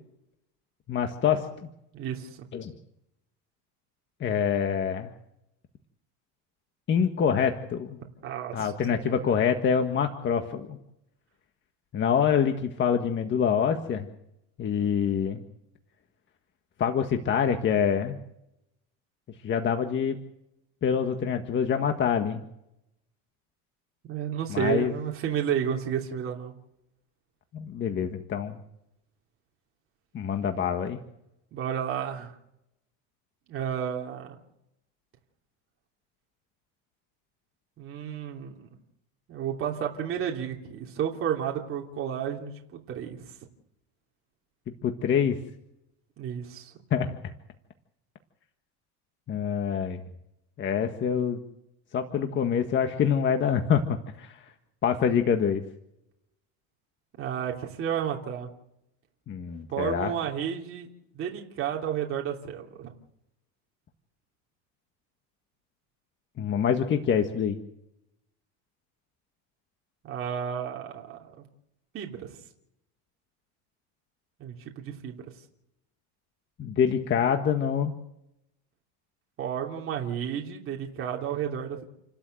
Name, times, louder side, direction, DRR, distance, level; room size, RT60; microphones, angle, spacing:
voice 1, 0.9-1.5 2.5-2.7 4.2-5.1 6.9-8.0 8.5-10.8 11.9-14.1 14.6-15.4 16.8-18.2 19.4-20.2 20.8-22.4 24.5-24.9 27.5-28.6 30.1-31.0 44.8-45.4 46.9-47.3 49.3-50.0 50.6-51.4 51.9-54.4 54.8-55.6 59.3-60.1 66.4-67.6 76.6-77.9, left 7 dB, 35° left, 6 dB, 1.7 m, -26 dB
voice 2, 1.9-2.4 8.2-8.7 24.0-26.5 31.5-32.3 33.5-34.4 37.8-38.7 39.3-43.3 46.2-46.7 57.2-58.5 59.7-60.9 61.1-62.9 70.0-71.3 71.9-72.3 74.4-75.2 79.4-81.9, right 9 dB, 40° right, 0 dB, 3.2 m, -32 dB
29.0 x 12.5 x 7.9 m, 0.81 s
cardioid pair, 135°, 34 cm